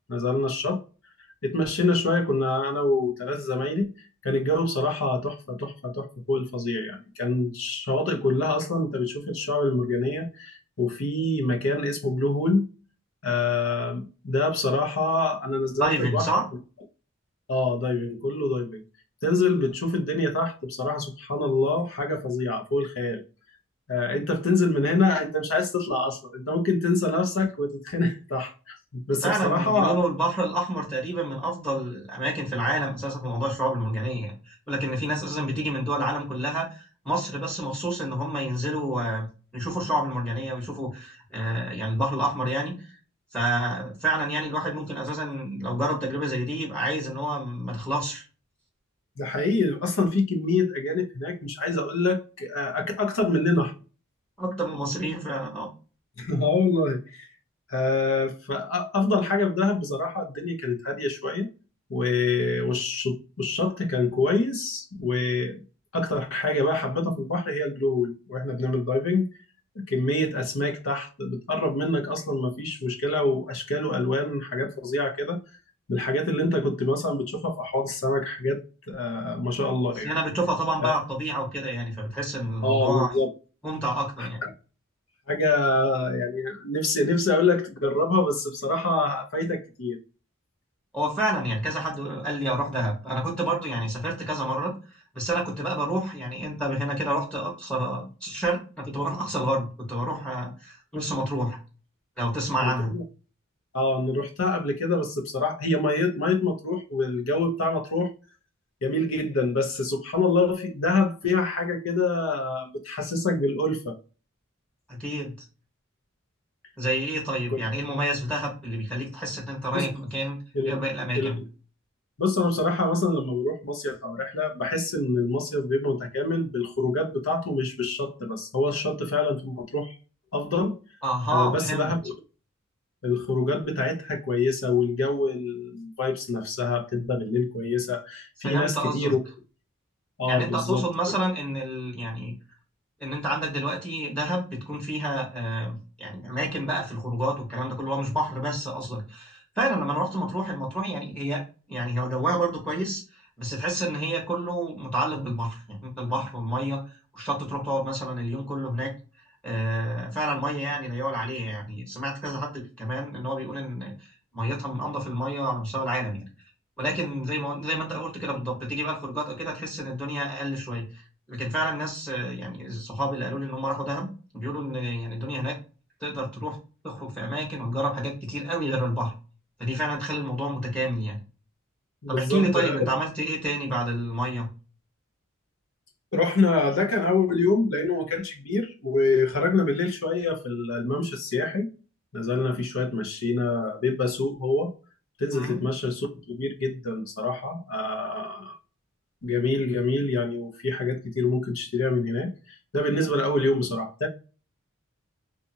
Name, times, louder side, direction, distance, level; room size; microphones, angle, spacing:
voice 1, 0.1-0.8 1.4-3.9 4.2-12.7 13.2-16.3 17.5-18.8 19.2-23.2 23.9-30.0 49.2-53.7 56.2-57.3 57.7-61.5 61.9-65.6 65.9-69.3 69.8-75.4 75.9-78.6 78.9-80.1 80.8-80.9 82.6-83.3 84.2-84.5 85.3-90.0 102.6-103.0 103.7-108.1 108.8-114.0 117.5-117.6 119.7-119.9 120.5-120.8 121.1-121.3 122.2-129.9 130.3-130.8 131.3-132.1 133.0-139.2 140.2-140.8 182.0-182.8 186.1-191.7 192.1-194.7 195.2-198.6 199.2-202.3 202.7-204.1, left 3 dB, 75° left, 0.7 m, -26 dB
voice 2, 15.8-16.4 29.2-39.3 39.5-42.7 43.3-48.2 54.4-55.7 80.0-83.1 83.6-84.4 90.9-94.7 95.1-101.6 102.2-103.0 114.9-115.4 116.8-120.4 120.6-121.4 131.0-131.9 138.4-139.1 140.3-142.3 143.0-151.4 151.7-153.0 153.4-156.8 157.1-158.9 159.4-163.9 164.3-166.2 166.8-170.9 171.3-174.1 174.3-175.5 176.0-176.6 176.8-179.1 179.6-181.2 182.1-184.5 195.3-195.6, right 1 dB, 5° left, 1.1 m, -29 dB
2.7 x 2.5 x 2.6 m
head